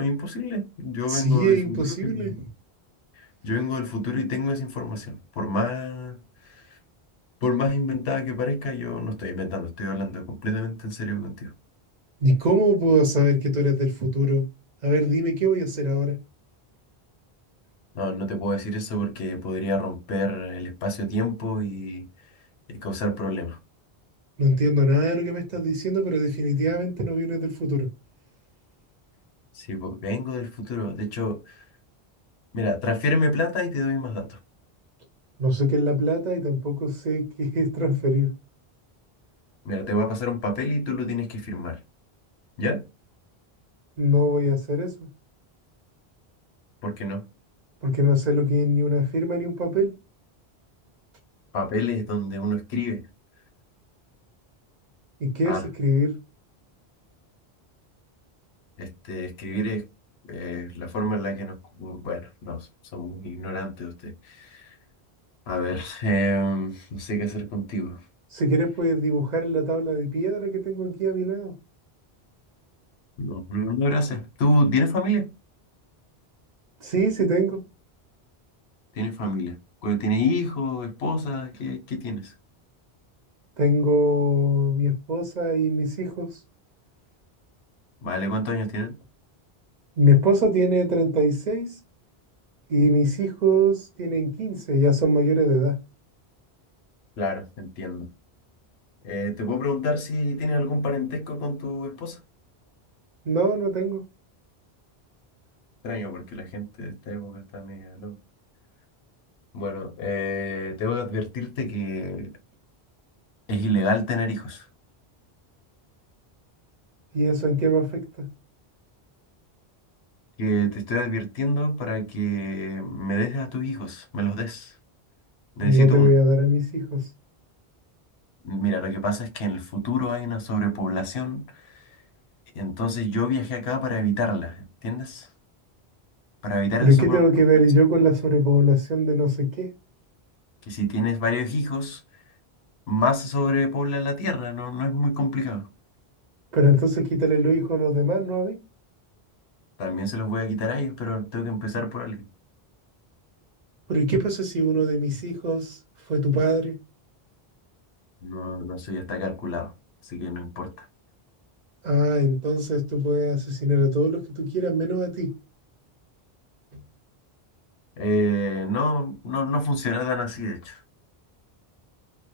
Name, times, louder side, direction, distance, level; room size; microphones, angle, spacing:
voice 1, 0.0-2.3 3.4-6.2 7.4-11.5 17.9-22.1 22.7-23.6 29.5-31.4 32.5-34.4 39.6-41.8 42.6-42.8 46.8-47.2 51.5-53.0 55.5-55.6 58.8-59.8 60.3-64.7 65.5-68.0 73.2-75.3 79.0-82.3 88.0-88.9 97.2-98.1 99.0-102.2 105.8-108.2 109.5-112.3 113.5-114.6 120.4-124.7 125.6-126.1 128.4-131.4 132.6-135.3 136.4-137.2 140.7-142.0 142.9-145.7 149.8-152.2 158.2-159.7 160.0-160.8 168.0-170.8, left 1 dB, 85° left, 0.8 m, -27 dB
voice 2, 1.1-2.3 12.2-14.4 14.8-16.2 24.4-27.9 35.4-38.3 44.0-45.1 47.8-49.9 55.2-56.1 68.3-71.5 76.8-77.6 83.6-86.3 90.0-91.7 92.7-95.8 103.3-104.0 117.1-118.3 125.6-127.0 136.8-139.7 146.5-148.6 153.9-155.8 156.1-156.8 161.8-165.3, equal, 50° right, 0.6 m, -22 dB
2.2 x 2.0 x 2.8 m
omnidirectional pair, 1.1 m